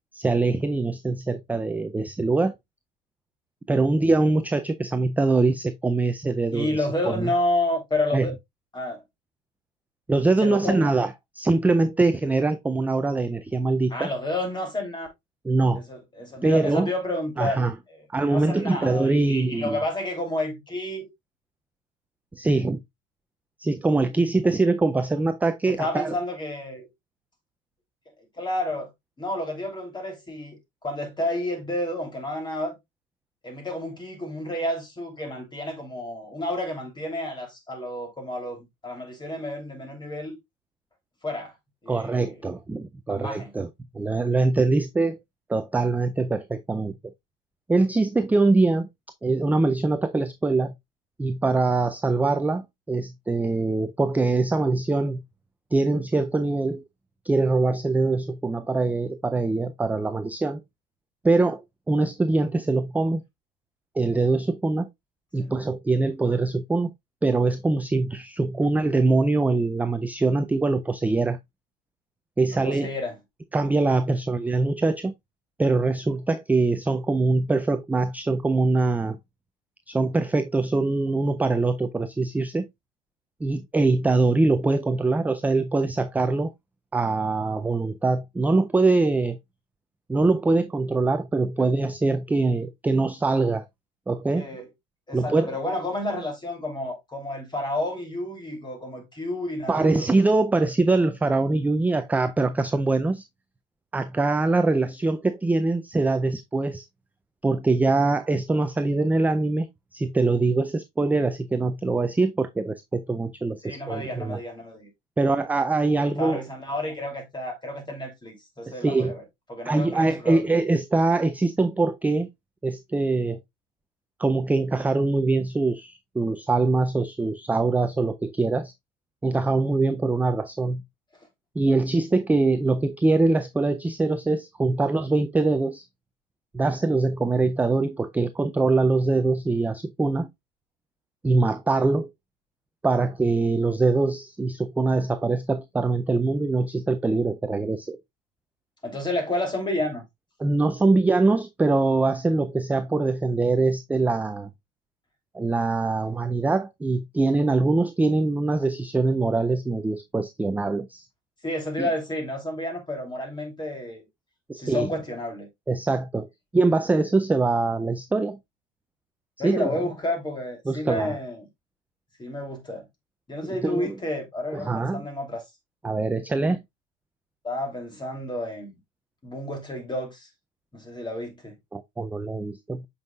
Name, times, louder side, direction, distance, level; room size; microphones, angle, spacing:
voice 1, 0.1-2.5 3.7-7.3 8.1-8.3 10.1-14.1 15.4-15.8 16.4-16.9 17.4-17.7 18.1-19.8 22.3-22.8 23.6-26.1 41.9-43.7 43.9-45.2 45.5-46.9 47.7-48.9 49.2-50.7 51.2-55.2 55.7-56.8 57.2-60.6 61.2-63.2 64.0-64.9 65.3-66.9 67.2-71.4 72.4-72.9 73.5-75.1 75.6-79.2 79.9-82.7 83.4-86.5 86.9-89.4 90.1-93.6 94.1-94.5 95.1-95.5 99.7-103.2 103.9-106.9 107.4-109.7 109.9-114.4 115.2-116.4 118.7-119.2 119.7-122.3 122.6-123.4 124.2-128.7 129.2-130.8 131.6-135.9 136.5-140.3 141.2-142.1 142.8-148.0 150.4-154.5 155.3-161.0 161.8-161.9 164.5-164.9 165.7-168.4 169.4-169.7 170.7-171.2 173.6-174.0 174.5-175.1 175.8-176.6 181.7-182.9, right 3 dB, 5° right, 0.3 m, -23 dB
voice 2, 6.5-8.3 8.7-9.0 10.4-10.9 13.9-15.1 15.7-21.1 25.6-26.9 28.4-28.9 29.2-32.8 33.4-40.4 41.2-41.5 41.8-42.4 43.1-43.5 72.5-73.1 91.6-91.7 94.3-94.7 95.1-100.1 113.6-114.9 116.0-119.2 119.5-120.6 148.8-150.0 161.4-164.1 164.5-165.5 169.4-171.5 172.2-172.9 173.3-175.4 177.4-178.7 179.2-180.3 180.7-181.6, left 1 dB, 15° left, 2.9 m, -30 dB
7.8 x 5.5 x 2.3 m
supercardioid pair, 110°, 30 cm